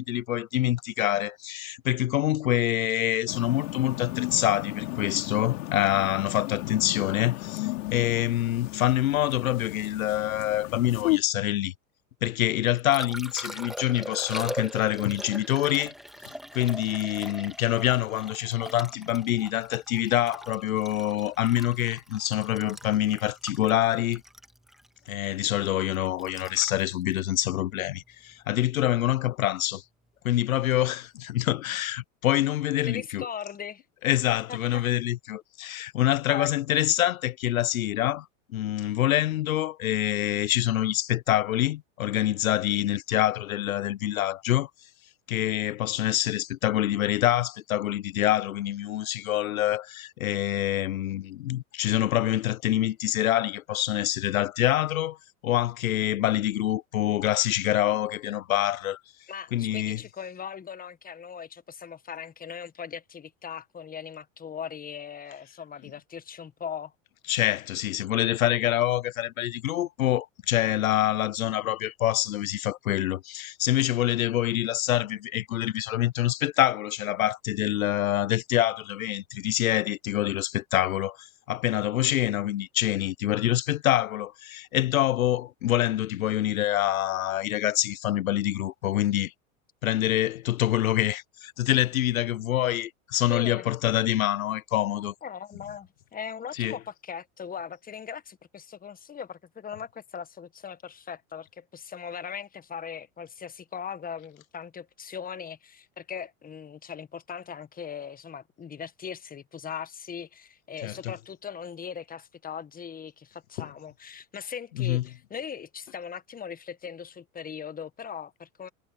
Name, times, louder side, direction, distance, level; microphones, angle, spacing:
voice 1, 0.0-11.7 12.2-15.9 16.5-24.2 25.1-29.8 30.2-33.3 34.0-38.3 38.5-44.7 45.3-55.2 55.4-59.0 59.5-60.0 67.3-89.3 89.8-95.1 96.6-96.8 110.8-111.1 114.8-115.0, left 13 dB, 85° left, 1.0 m, -26 dB
sound 1, 3.3-11.2, left 19 dB, 70° left, 2.8 m, -34 dB
Liquid, 12.5-28.6 31.4-31.5, equal, ahead, 2.0 m, -41 dB
voice 2, 32.9-33.8 34.3-34.8 36.3-36.5 59.3-66.9 93.3-93.7 95.2-118.7, left 7 dB, 20° left, 1.4 m, -39 dB
hypercardioid pair, 100°, 41 cm